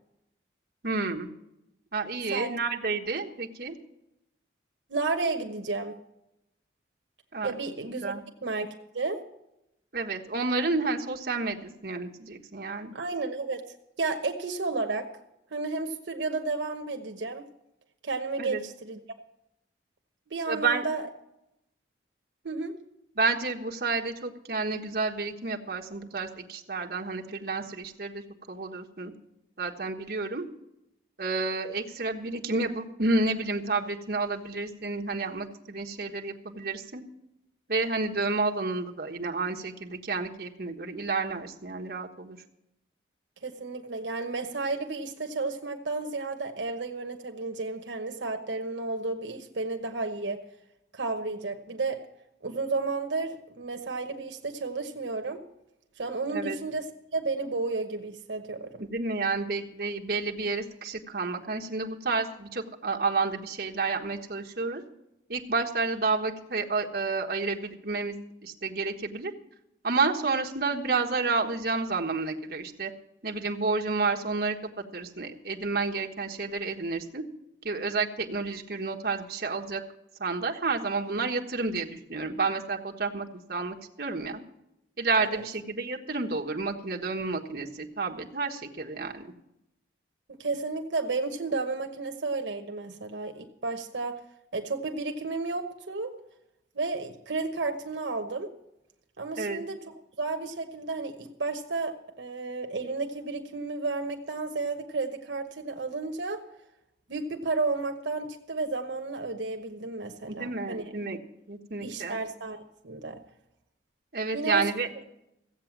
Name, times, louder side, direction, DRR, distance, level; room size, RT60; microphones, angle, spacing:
voice 1, 0.8-1.3 1.9-3.7 7.3-7.5 8.0-8.2 9.9-12.9 18.4-18.6 20.5-20.9 23.2-28.2 28.5-29.1 29.6-30.5 31.2-37.0 37.7-42.4 56.3-56.6 58.8-64.8 65.3-68.1 68.4-69.3 69.8-72.9 73.2-77.2 77.6-79.8 80.2-84.4 85.0-89.3 99.3-99.6 110.3-111.2 111.5-112.2 114.1-114.9, right 3 dB, 55° right, 0 dB, 1.4 m, -30 dB
voice 2, 4.9-6.0 7.4-8.1 8.4-9.2 12.9-13.6 14.0-15.1 15.5-17.4 18.0-19.0 20.3-21.1 22.4-22.7 43.4-50.4 50.9-52.0 52.4-55.4 56.0-56.9 57.1-58.9 85.2-85.4 90.3-94.2 94.5-96.1 96.7-98.5 99.2-99.8 100.2-106.4 107.1-110.8 111.8-113.2 114.3-114.7, right 3 dB, 85° right, 5 dB, 1.1 m, -32 dB
15.5 x 8.1 x 7.4 m, 0.85 s
head